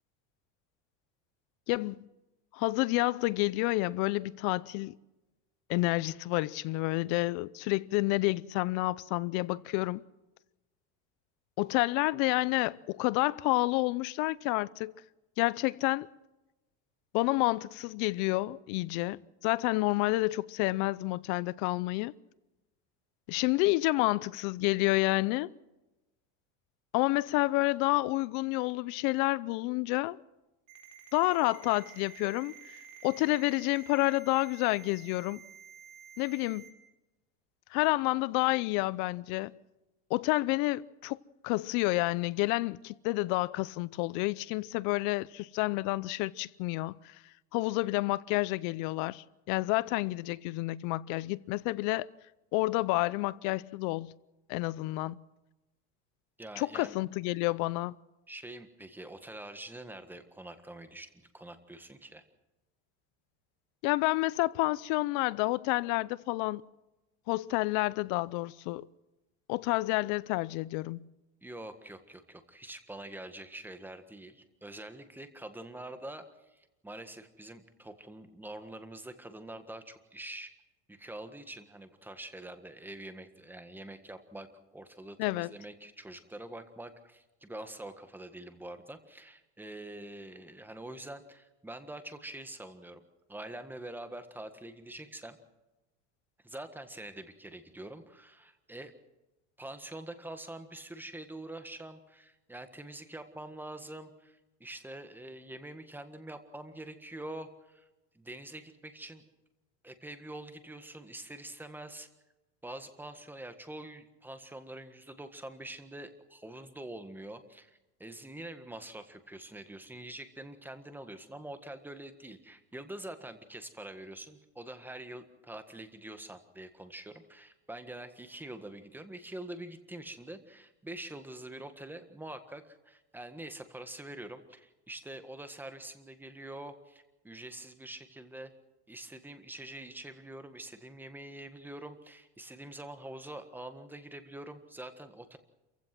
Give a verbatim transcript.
Ya hazır yaz da geliyor ya, böyle bir tatil enerjisi var içimde, böyle sürekli nereye gitsem ne yapsam diye bakıyorum. Oteller de yani o kadar pahalı olmuşlar ki artık gerçekten bana mantıksız geliyor iyice. Zaten normalde de çok sevmezdim otelde kalmayı. Şimdi iyice mantıksız geliyor yani. Ama mesela böyle daha uygun yollu bir şeyler bulunca daha rahat tatil yapıyorum. Otele vereceğim parayla daha güzel geziyorum. Ne bileyim, her anlamda daha iyi ya bence. Otel beni çok kasıyor yani. Gelen kitle de daha kasıntı oluyor. Hiç kimse böyle süslenmeden dışarı çıkmıyor. Havuza bile makyajla geliyorlar. Yani zaten gidecek yüzündeki makyaj. Gitmese bile orada bari makyajsız ol en azından. Ya Çok yani kasıntı geliyor bana. şey peki otel haricinde nerede konaklamayı düşün, konaklıyorsun ki? Yani ben mesela pansiyonlarda, otellerde falan, hostellerde daha doğrusu o tarz yerleri tercih ediyorum. Yok yok yok yok, hiç bana gelecek şeyler değil. Özellikle kadınlarda maalesef bizim toplum normlarımızda kadınlar daha çok iş yükü aldığı için hani bu tarz şeylerde ev yemek yani yemek yapmak, ortalığı Evet. temizlemek, çocuklara bakmak gibi asla o kafada değilim bu arada. Ee, hani o yüzden ben daha çok şeyi savunuyorum. Ailemle beraber tatile gideceksem zaten senede bir kere gidiyorum. E, pansiyonda kalsam bir sürü şeyde uğraşacağım. Yani temizlik yapmam lazım. İşte e, yemeğimi kendim yapmam gerekiyor. Denize gitmek için epey bir yol gidiyorsun ister istemez. Bazı pansiyon, ya çoğu pansiyonların yüzde doksan beşinde havuz da olmuyor. E, yine bir masraf yapıyorsun ediyorsun. Yiyeceklerini kendin alıyorsun ama otelde öyle değil. Yılda zaten bir kez para veriyorsun. O da her yıl tatile gidiyorsan diye konuşuyorum. Ben genellikle iki yılda bir gidiyorum. İki yılda bir gittiğim için de beş yıldızlı bir otele muhakkak yani neyse parası veriyorum. İşte oda servisim de geliyor. Ücretsiz bir şekilde istediğim içeceği içebiliyorum. İstediğim yemeği yiyebiliyorum. İstediğim zaman havuza anında girebiliyorum. Zaten otel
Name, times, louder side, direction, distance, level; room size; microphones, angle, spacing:
voice 1, 1.7-2.0 2.5-5.0 5.7-10.0 11.6-14.9 15.4-16.1 17.1-22.1 23.3-25.5 26.9-30.2 31.1-32.8 33.0-35.4 36.2-36.7 37.7-39.5 40.1-41.2 41.4-47.2 47.5-52.1 52.5-54.1 54.5-55.2 56.6-57.9 63.8-66.6 67.3-68.9 69.5-71.0 85.2-85.5, left 21 dB, 65° left, 0.7 m, -29 dB
Ringtone, 30.7-36.7, right 8 dB, 70° right, 4.8 m, -51 dB
voice 2, 56.4-56.9 58.3-62.2 71.4-80.5 80.9-93.0 93.3-95.4 96.4-98.9 99.6-107.9 108.1-109.2 109.8-112.1 112.6-138.5 138.9-145.4, right 1 dB, 5° right, 1.6 m, -45 dB
28.0 x 16.0 x 6.1 m
supercardioid pair, 130°, 33 cm